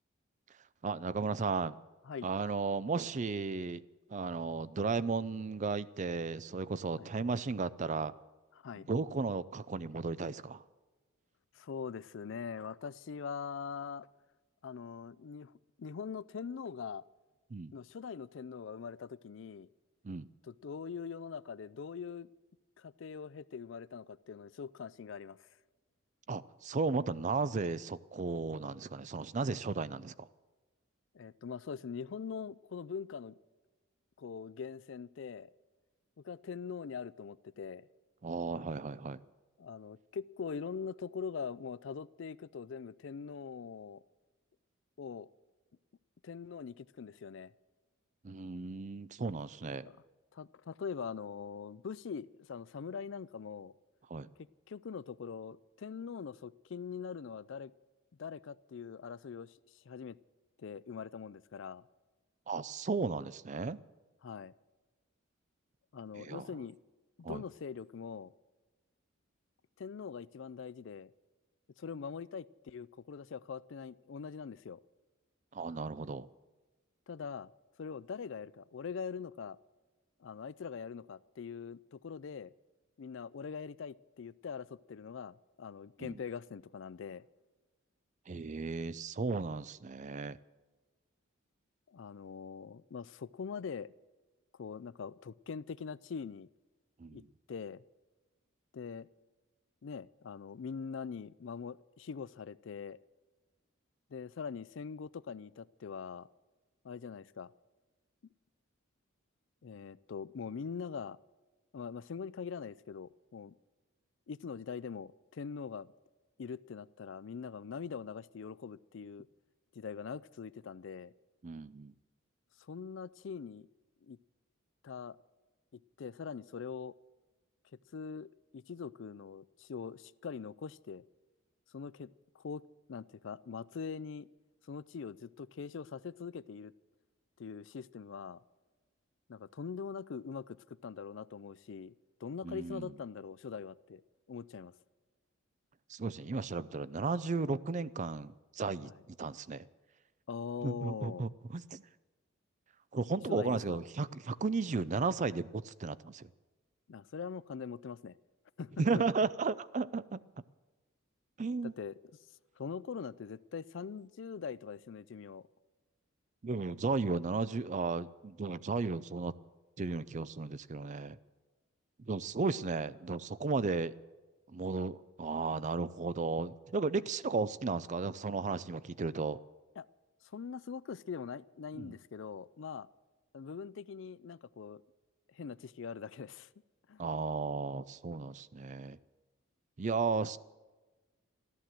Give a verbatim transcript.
あ、中村さん、はい。あの、もし、あの、ドラえもんがいて、それこそはい。タイムマシンがあったら、はい。どこの過去に戻りたいですか？そうですね。私は、あの、に、日本の天皇が、うん、の初代の天皇が生まれた時に、うん。とどういう世の中で、どういう過程を経て生まれたのかっていうのにすごく関心があります。あ、それをまたなぜそこなんですかね。その、なぜ初代なんですか？えっと、まあそうですね。日本のこの文化の、こう、源泉って、僕は天皇にあると思ってて、ああ、はいはいはい。あの、結構いろんなところがもう辿っていくと全部天皇を、天皇に行き着くんですよね。うーん、そうなんですね。た、例えばあの、武士、その侍なんかも、はい。結局のところ、天皇の側近になるのは誰、誰かっていう争いをし、し始めて生まれたもんですから、あ、そうなんですね。はい。あの、いや、要するに、どはい。の勢力も天皇が一番大事で、それを守りたいっていう志は変わってない、同じなんですよ。あ、なるほど。ただ、それを誰がやるか、俺がやるのか、あの、あいつらがやるのかっていうところで、みんな俺がやりたいって言って争ってるのが、あの、うん。源平合戦とかなんで、へえ、そうなんですね。あの、まあ、そこまで、こう、なんか特権的な地位に行っうん。て、で、ね、あの、みんなに守、庇護されて、で、さらに戦後とかに至っては、あれじゃないですか。えーっと、もうみんなが、まあ、まあ戦後に限らないですけど、もういつの時代でも天皇がいるってなったらみんなが涙を流して喜ぶっていう時代が長く続いてたんで、うん。そんな地位に行った、行って、さらにそれを血一族の血をしっかり残して、そのけ、こう、なんていうか、末裔にその地位をずっと継承させ続けているっていうシステムは、なんかとんでもなくうまく作ったんだろうなと思うし、どんなうカリスマだったん。んだろう、初代はって思っちゃいます。すごいですね。今調べたらななじゅうろくねんかん在はい。いたんですね。ああ、これ本当かわからないですけど、初代の。ひゃく、ひゃくにじゅうななさいでボツってなってますよ。あ、それはもう完全に持ってますね。だって、その頃なんて絶対さんじゅう代とかですよね、寿命。でも、在位はななじゅう、あー、でも在位はそうなってるような気がするんですけどね。でもすごいですね。でもそこまで戻る、ああ、なるほど。なんか歴史とかお好きなんですか？なんかその話今聞いてると。いや、そんなすごく好きでもない、ないんでうん。すけど、まあ、部分的になんかこう、変な知識があるだけです。ああ、そうなんですね。いやー、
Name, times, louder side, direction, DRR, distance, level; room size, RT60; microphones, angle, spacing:
voice 1, 0.8-1.8 2.2-3.8 4.1-8.1 8.9-10.6 17.5-17.7 20.0-20.3 26.3-30.3 38.2-39.2 48.2-49.9 54.1-54.3 62.5-63.8 66.2-66.5 67.2-67.4 75.5-76.3 86.0-86.2 88.3-90.4 97.0-97.3 121.4-121.9 142.4-142.9 145.9-149.6 150.6-151.8 152.9-156.2 158.8-160.2 161.4-161.7 166.4-169.3 169.8-171.2 172.1-173.9 174.5-179.4 181.7-181.9 187.0-189.0 189.8-190.4, right 4 dB, 35° right, 18 dB, 0.4 m, -34 dB
voice 2, 8.5-8.9 11.5-14.1 14.6-15.5 15.8-17.0 17.7-19.7 20.4-22.3 22.8-25.4 31.1-33.3 34.2-35.5 36.2-37.9 39.6-44.0 45.0-45.3 46.2-47.5 49.8-50.0 50.3-53.7 54.7-57.7 58.2-59.5 59.9-60.2 60.6-61.8 64.2-64.5 65.9-66.8 67.2-68.3 69.8-71.1 71.8-74.8 77.1-77.5 77.8-79.6 80.2-82.5 83.0-87.3 91.9-93.9 94.6-96.5 97.1-97.2 97.5-97.8 98.7-99.1 99.8-103.0 104.1-106.3 106.8-107.5 109.6-111.2 111.7-113.5 114.3-115.9 116.4-119.3 119.7-121.1 122.6-123.7 124.1-124.2 124.8-125.2 125.7-126.9 127.9-128.3 128.5-131.0 131.7-132.6 132.9-134.3 134.7-136.7 137.4-138.4 139.3-141.9 142.2-144.0 144.3-144.7 148.8-148.9 150.3-151.3 153.3-153.8 156.9-158.2 158.6-159.0 161.6-161.9 162.6-165.4 179.8-179.9 180.3-182.9 183.3-184.8 185.3-186.5 186.9-187.0, left 6 dB, 65° left, 20 dB, 0.4 m, -42 dB
14.0 x 13.0 x 7.6 m, 1.2 s
head